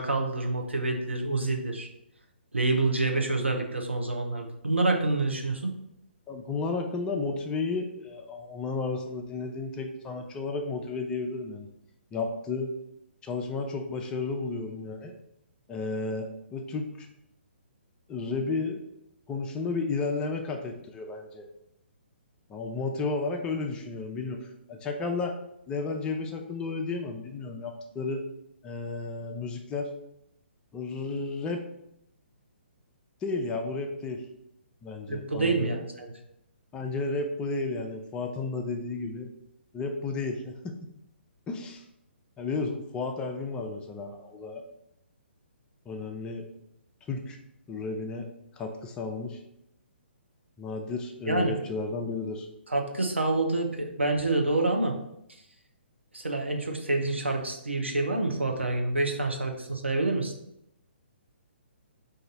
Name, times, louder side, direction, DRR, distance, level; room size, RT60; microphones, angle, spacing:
voice 1, 0.0-1.9 2.5-5.7 35.1-36.1 51.3-51.6 52.7-55.0 56.1-60.3, right 2 dB, 85° right, 3 dB, 0.7 m, -27 dB
voice 2, 6.3-11.7 12.1-12.7 13.2-15.1 15.7-17.1 18.1-18.8 19.3-21.5 22.5-25.3 25.7-28.3 28.6-29.9 30.7-31.6 33.2-34.2 34.8-35.8 36.7-39.3 39.7-40.9 41.5-41.8 42.4-44.6 45.9-46.5 47.1-47.4 47.7-48.3 48.5-49.4 50.6-52.5, left 3 dB, 15° left, 4 dB, 0.4 m, -33 dB
3.9 x 2.6 x 4.0 m, 0.80 s
figure-of-eight pair, 130°, 6 cm